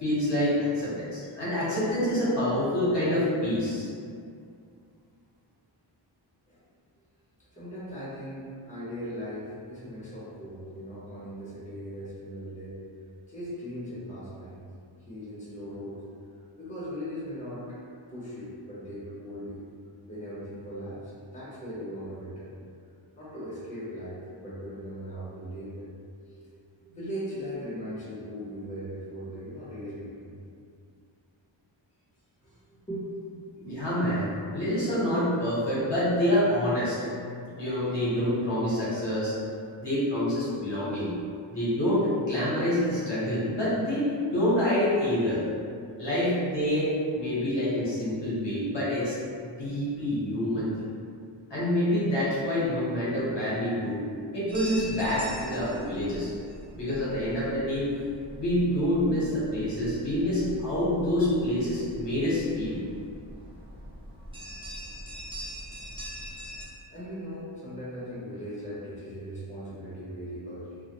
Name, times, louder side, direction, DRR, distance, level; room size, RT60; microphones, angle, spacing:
voice 1, 0.0-3.9 33.6-37.0 37.6-39.3 39.8-41.1 41.5-45.4 46.0-50.9 51.5-54.0 54.3-56.3 56.7-57.9 58.4-62.8, left 1 dB, 60° left, -9 dB, 1.0 m, -27 dB
voice 2, 7.5-12.7 13.3-14.6 15.1-16.0 16.6-17.8 18.1-19.6 20.1-22.5 23.1-25.9 26.2-26.4 26.8-30.3 32.4-33.7 66.3-66.4 66.9-70.8, equal, 15° left, -10 dB, 0.8 m, -39 dB
sound 1, 54.5-66.7, equal, 10° right, 0.5 m, -43 dB
2.1 x 2.1 x 2.9 m, 2.3 s
wide cardioid pair, 95°, 47 cm